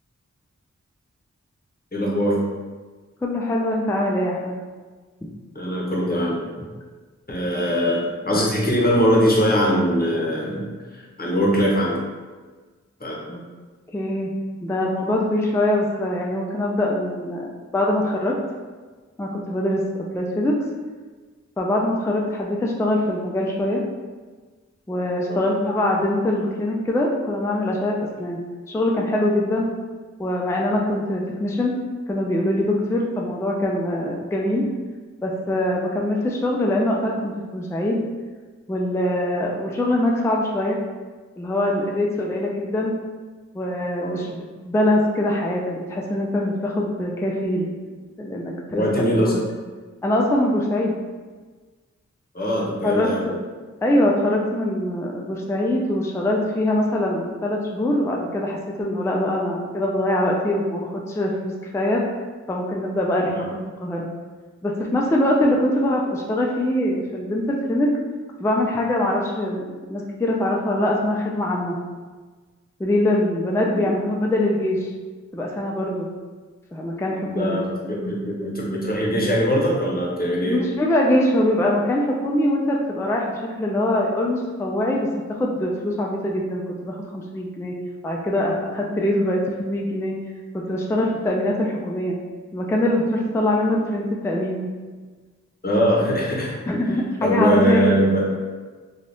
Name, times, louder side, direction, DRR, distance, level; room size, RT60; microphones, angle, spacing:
voice 1, 1.9-2.4 5.5-6.4 7.3-10.7 10.9-12.0 13.0-13.2 25.3-25.4 44.0-44.2 48.7-49.4 52.3-53.2 63.3-63.5 73.6-73.9 77.2-80.6 95.6-96.6 97.2-98.3, equal, 30° left, -4 dB, 0.8 m, -21 dB
voice 2, 3.2-4.6 13.3-13.4 13.9-14.3 14.6-17.5 17.7-18.3 19.2-19.8 20.1-20.6 21.6-23.8 24.9-28.4 28.7-29.7 30.2-31.8 32.1-34.6 35.2-38.0 38.7-40.8 41.4-42.9 43.5-47.7 48.2-49.4 50.0-50.9 52.8-53.4 53.8-62.0 62.5-64.1 64.6-67.9 68.4-69.6 69.9-71.7 72.8-74.9 75.3-76.1 76.7-77.6 80.4-85.1 85.4-87.7 88.0-90.2 90.5-92.1 92.5-94.7 96.7-97.8, left 1 dB, 10° left, -1 dB, 0.3 m, -23 dB
2.6 x 2.3 x 3.4 m, 1.4 s
wide cardioid pair, 60°, 30 cm